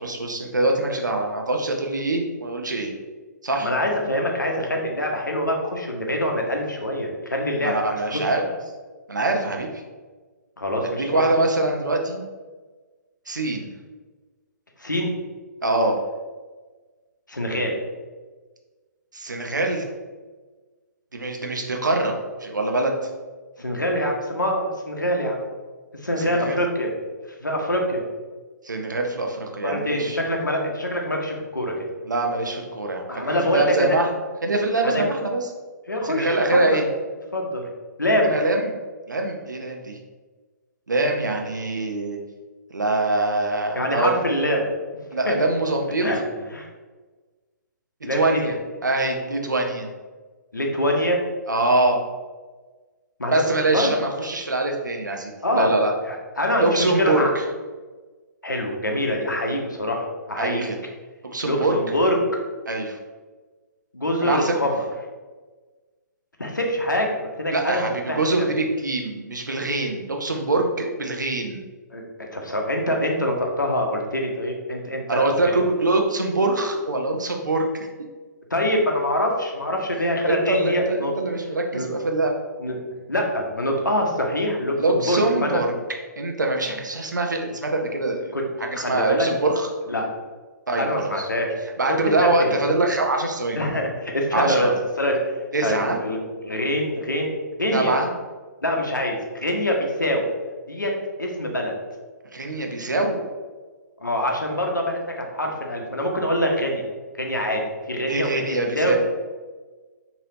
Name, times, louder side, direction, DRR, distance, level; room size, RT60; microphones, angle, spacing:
voice 1, 0.0-2.9 3.4-3.7 7.6-8.4 9.1-9.8 11.1-12.2 13.3-13.7 15.6-16.0 19.1-19.8 21.1-22.9 26.2-26.6 28.6-30.2 32.1-34.1 34.4-35.5 36.0-36.8 38.2-38.8 39.1-40.0 40.9-42.2 42.7-44.1 45.1-46.1 48.0-48.5 48.8-49.9 51.5-52.0 53.3-55.9 56.6-57.4 60.4-60.8 61.3-61.8 62.7-63.0 64.2-64.6 67.5-71.6 75.1-77.9 80.2-82.3 84.8-85.7 86.2-89.7 90.7-91.3 91.8-93.6 94.3-94.7 95.5-96.0 97.7-98.1 102.3-103.2 108.1-109.0, right 2 dB, 75° right, 2 dB, 0.5 m, -24 dB
voice 2, 3.6-7.7 10.6-11.2 14.8-15.1 17.3-17.8 23.6-25.5 26.0-26.9 27.4-28.0 29.6-31.7 33.1-34.0 34.8-35.0 35.9-36.8 37.3-37.6 38.0-38.3 43.7-44.7 46.0-46.2 46.5-46.7 48.0-48.4 50.5-51.2 53.2-53.9 55.4-55.7 56.1-57.3 58.4-60.7 61.4-62.2 63.9-64.8 66.4-67.8 68.1-68.2 71.9-72.0 72.3-75.6 78.5-81.1 81.7-81.9 82.6-82.7 83.1-85.6 88.3-88.4 88.7-89.3 89.9-90.1 90.8-91.5 91.9-92.5 93.6-94.7 95.0-95.2 95.6-97.3 97.6-97.9 98.6-100.3 100.7-100.9 101.2-101.7 104.0-106.9 107.2-107.6 107.9-108.9, equal, 85° left, 1 dB, 0.7 m, -24 dB
3.2 x 2.8 x 2.7 m, 1.4 s
figure-of-eight pair, 125°, 10 cm